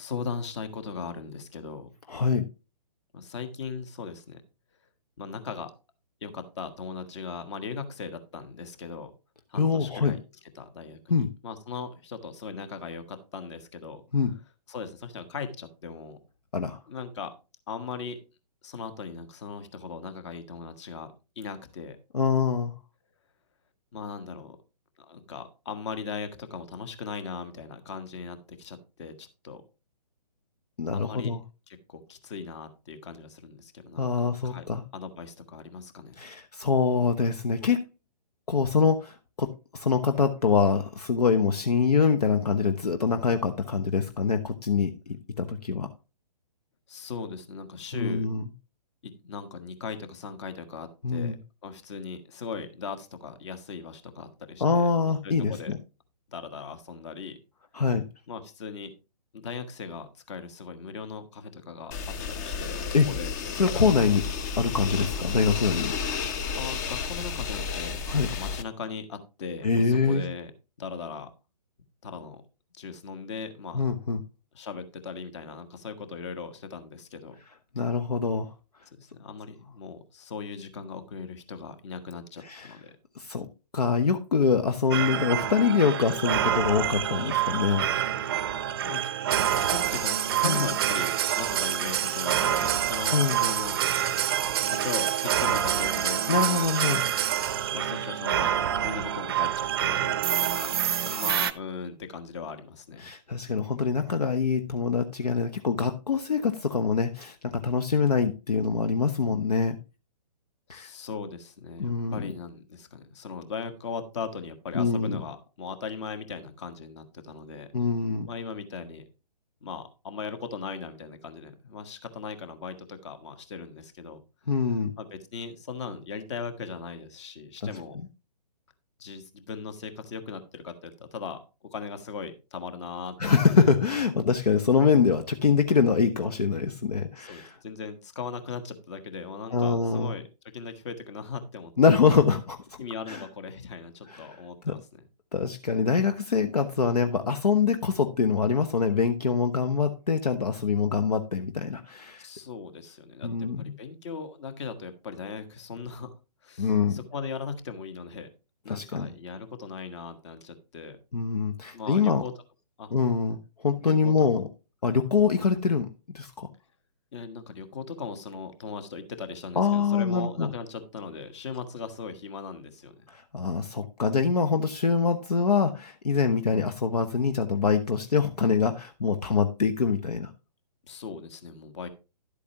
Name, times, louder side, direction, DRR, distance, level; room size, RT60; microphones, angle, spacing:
voice 1, 0.0-1.9 3.1-4.4 5.2-5.7 6.2-9.1 9.5-10.2 10.5-11.2 11.4-14.0 14.7-16.2 16.9-17.3 17.7-18.2 18.6-21.1 21.4-22.0 23.9-24.6 25.1-29.6 30.9-31.3 31.7-34.6 34.9-36.2 46.9-48.3 49.0-51.4 51.6-55.7 56.3-57.4 58.3-58.9 59.3-61.9 62.3-64.2 66.5-70.5 70.8-71.3 72.0-72.4 72.7-73.8 74.5-77.4 77.8-77.9 79.0-82.9 88.8-89.1 89.5-91.1 91.4-93.8 94.5-97.0 97.4-100.2 101.2-103.1 110.7-117.7 118.3-119.0 119.6-124.2 125.0-128.0 129.0-131.4 131.7-133.6 137.2-140.2 140.5-141.7 142.8-145.0 152.2-156.1 156.4-158.3 158.6-161.0 161.7-162.3 162.8-162.9 163.8-164.4 164.8-164.9 167.1-173.0 180.8-181.9, left 5 dB, 45° left, 9 dB, 1.5 m, -38 dB
voice 2, 2.1-2.5 9.6-10.2 11.1-11.3 14.1-14.3 16.5-16.8 22.1-22.7 30.8-31.4 34.0-34.8 36.2-37.8 38.5-45.9 47.9-48.4 51.0-51.4 54.6-55.8 57.7-58.0 62.9-63.1 63.6-64.2 64.6-66.0 68.1-68.3 69.6-70.3 73.7-74.2 77.7-78.5 82.4-82.7 83.2-83.5 83.7-87.8 90.4-90.7 93.1-93.4 96.3-97.0 100.5-101.3 103.0-109.8 110.7-110.9 111.8-112.3 114.7-115.2 117.7-118.3 124.5-124.9 127.6-127.7 133.2-137.5 139.5-140.1 141.8-142.6 143.1-143.2 144.1-144.4 144.6-144.7 145.3-152.3 153.2-153.7 156.6-157.0 158.7-159.1 161.1-162.2 162.9-163.4 163.6-164.4 164.8-165.9 166.1-166.5 169.6-170.5 173.1-180.3, left 5 dB, 70° left, 7 dB, 1.0 m, -24 dB
sound 1, 61.9-68.6, left 5 dB, 25° left, 0.7 m, -32 dB
sound 2, 84.9-101.5, right 10 dB, 35° right, 0.6 m, -27 dB
11.5 x 8.2 x 2.9 m, 0.30 s
figure-of-eight pair, 135°, 21 cm